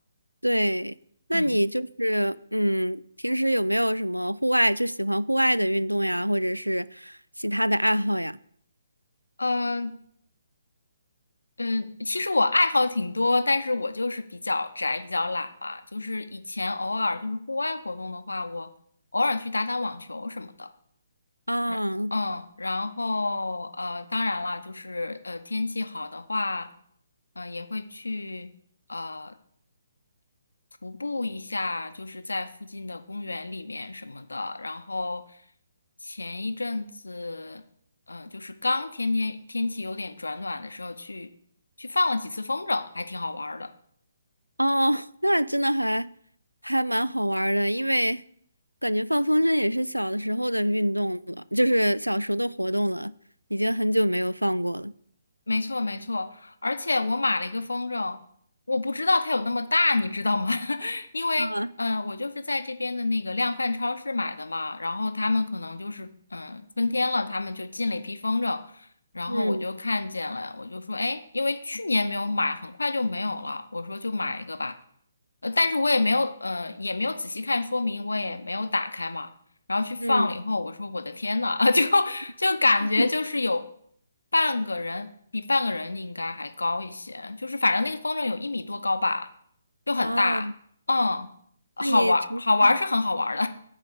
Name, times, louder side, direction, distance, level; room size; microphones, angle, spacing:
voice 1, 0.4-1.0 1.3-8.4 21.5-22.1 44.6-46.1 46.6-48.2 48.8-53.1 53.5-54.9 61.4-61.7 69.3-69.7 80.0-80.3 83.0-83.1 90.0-90.5 91.8-92.8, equal, 90° right, 0.3 m, -25 dB
voice 2, 9.4-9.9 11.6-18.7 19.1-20.7 21.7-21.8 22.1-26.7 27.4-28.5 28.9-29.3 30.8-35.2 36.0-37.6 38.1-41.3 41.8-43.7 55.5-58.2 58.7-61.5 61.8-68.6 69.1-74.8 75.4-79.3 79.7-83.6 84.3-89.3 89.9-90.5 90.9-91.3 91.8-93.5, left 2 dB, 75° left, 0.7 m, -27 dB
9.3 x 3.9 x 7.0 m
figure-of-eight pair, 135°, 0 cm